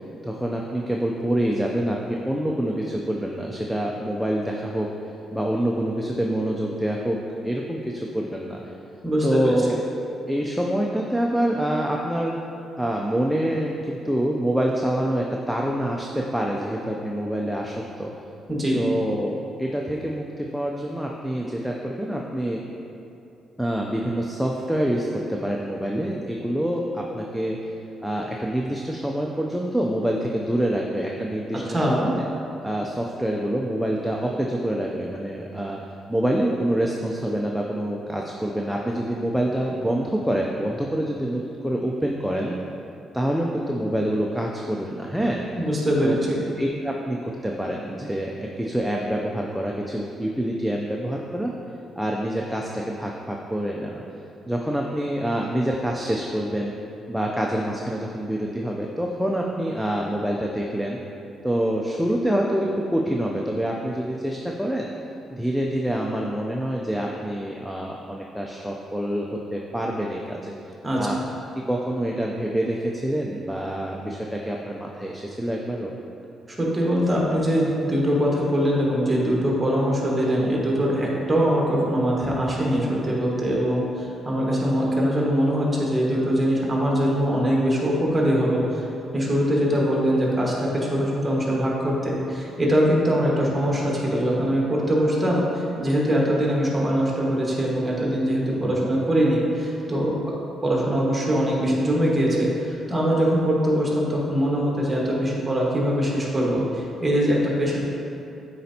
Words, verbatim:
তখন আপনি কেবল পড়েই যাবেন। আপনি অন্য কোনো কিছু করবেন না। সেটা মোবাইল দেখা হোক বা অন্য কোনো কিছুতে মনোযোগ দেয়া হোক, এরকম কিছু করবেন না। তো বুঝতে পেরেছি। এই সময়টাতে আবার আ আপনার আ মনে কিন্তু মোবাইল চালানো একটা তাড়না আসতে পারে যেহেতু আপনি মোবাইলে আসক্ত। জি। তো এটা থেকে মুক্তি পাওয়ার জন্য আপনি যেটা করবেন আপনি আ বিভিন্ন সফটওয়্যার ইউজ করতে পারেন মোবাইলে। এগুলো আপনাকে আ একটা নির্দিষ্ট সময় পর্যন্ত মোবাইল থেকে দূরে রাখবে। একটা নির্দিষ্ট আচ্ছা। সময় আ সফটওয়্যার গুলো মোবাইলটা অকেজো করে রাখবে। মানে আ মোবাইলে কোনো রেসপন্স হবে না বা কোনো কাজ করবে না। আপনি যদি মোবাইলটা বন্ধ করেন, বন্ধ করে যদি নতুন করে ওপেন করেন, তাহলেও কিন্তু মোবাইলগুলো কাজ করবে না। হ্যাঁ? বুঝতে তো পেরেছি। এইটা আপনি করতে পারেন যে এ কিছু অ্যাপ ব্যবহার করা, কিছু ইউটিলিটি অ্যাপ ব্যবহার করা আর নিজের কাজটাকে ভাগ, ভাগ করে নেওয়া। যখন আপনি আ নিজের কাজ শেষ করবেন বা কাজের মাঝখানে যখন বিরতি হবে, তখন আপনি আ মোবাইলটা দেখলেন। তো শুরুতে হয়তো একটু কঠিন হবে। তবে আপনি যদি চেষ্টা করেন, ধীরে, ধীরে আমার মনে হয় যে আপনি আ অনেকটা সফল হতে পারবেন এই কাজে। আ আচ্ছা। আপনি কি কখনো এটা ভেবে দেখেছিলেন বা বিষয়টা কি আপনার মাথায় এসেছিল একবারও? সত্যি বলতে আপনি যে দুই টো কথা বললেন এবং যে দুই টো পরামর্শ দিলেন, এই দুটোর একটাও আমার কখনো মাথায় আসেনি সত্যি বলতে এবং আমার কাছে ম কেন যেন মনে হচ্ছে যে এই দুই টো জিনিস আমার জন্য অনেক বেশি উপকারী হবে। আপনি শুরুতে যেটা বললেন যে কাজটাকে ছোট, ছোট অংশে ভাগ করতে, এটাও কিন্তু আমার একটা সমস্যা ছিল। যখন আমি পড়তে বসতাম, যেহেতু এতদিন আমি সময় নষ্ট করেছি এবং এতদিন যেহেতু পড়াশোনা করিনি, তো আ পড়াশোনা অবশ্যই অনেক বেশি জমে গিয়েছে। তো আমি যখন পড়তে বসতাম তখন মনে হতো যে এত বেশি পড়া কিভাবে শেষ করব? এই যে, যে একটা প্রেশার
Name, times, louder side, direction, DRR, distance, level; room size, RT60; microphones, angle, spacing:
voice 1, 0.2-4.9 5.3-7.2 7.4-8.6 9.2-9.8 10.3-12.4 12.8-18.1 18.8-22.6 23.6-27.6 28.0-32.3 32.6-35.8 36.1-42.6 43.1-45.4 46.0-46.1 46.6-51.6 52.0-54.0 54.5-56.7 57.1-61.0 61.4-64.9 65.3-70.6 71.0-71.2 71.5-76.0 98.6-98.9, right 1 dB, ahead, -1 dB, 0.4 m, -26 dB
voice 2, 9.0-9.4 18.5-18.8 31.5-32.0 45.6-46.4 70.8-71.1 76.5-88.8 89.1-100.2 100.6-107.8, equal, 15° right, -4 dB, 1.4 m, -22 dB
8.0 x 4.3 x 2.8 m, 2.7 s
cardioid pair, 90°, 0 cm